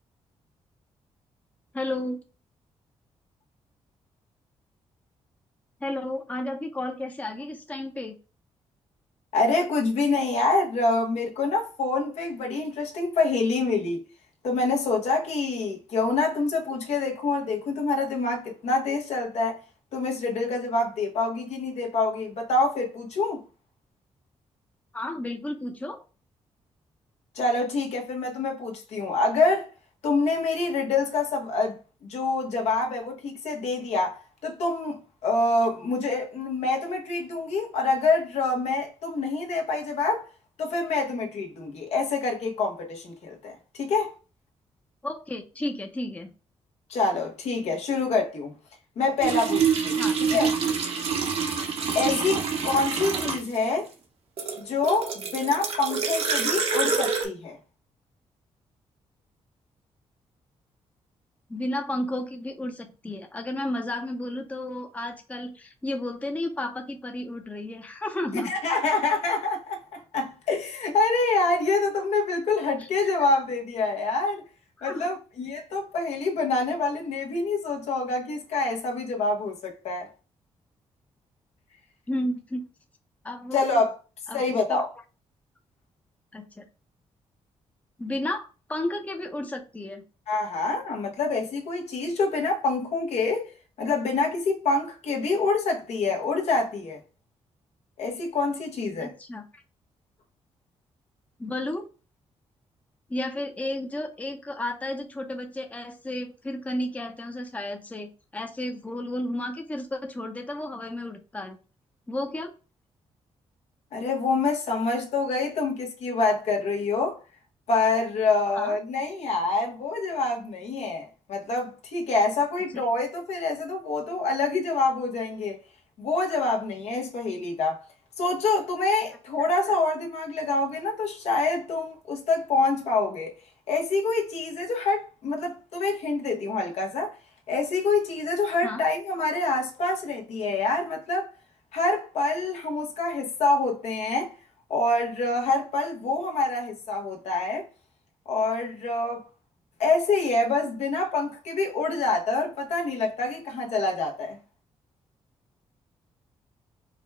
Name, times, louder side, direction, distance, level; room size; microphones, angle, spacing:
voice 1, 1.7-2.2 5.8-8.2 24.9-26.0 45.0-46.3 50.0-50.4 52.1-52.4 61.5-68.5 72.8-73.1 74.8-75.1 82.1-82.7 83.2-83.8 84.3-84.8 86.3-86.7 88.0-90.0 99.0-99.4 101.4-101.9 103.1-111.6 112.1-112.5 118.5-118.8 122.7-122.8 129.4-129.5 138.6-138.8, left 1 dB, 15° left, 0.6 m, -32 dB
voice 2, 9.3-14.0 14.4-19.6 19.9-23.4 27.3-29.7 30.0-31.8 32.0-40.3 40.6-44.1 46.9-48.5 49.0-50.0 50.3-50.5 51.9-52.4 52.6-53.9 54.6-57.6 68.3-74.4 74.8-80.1 83.5-83.9 84.3-84.9 90.3-93.5 93.8-97.0 98.0-99.1 113.9-117.2 117.7-125.6 126.0-127.8 128.2-133.3 133.7-137.1 137.5-141.3 141.7-144.3 144.7-147.7 148.3-149.2 149.8-154.4, left 3 dB, 75° left, 1.2 m, -26 dB
sound 1, 49.2-53.7 54.4-57.2, right 6 dB, 65° right, 1.0 m, -26 dB
4.9 x 2.3 x 3.3 m
cardioid pair, 105°, 11 cm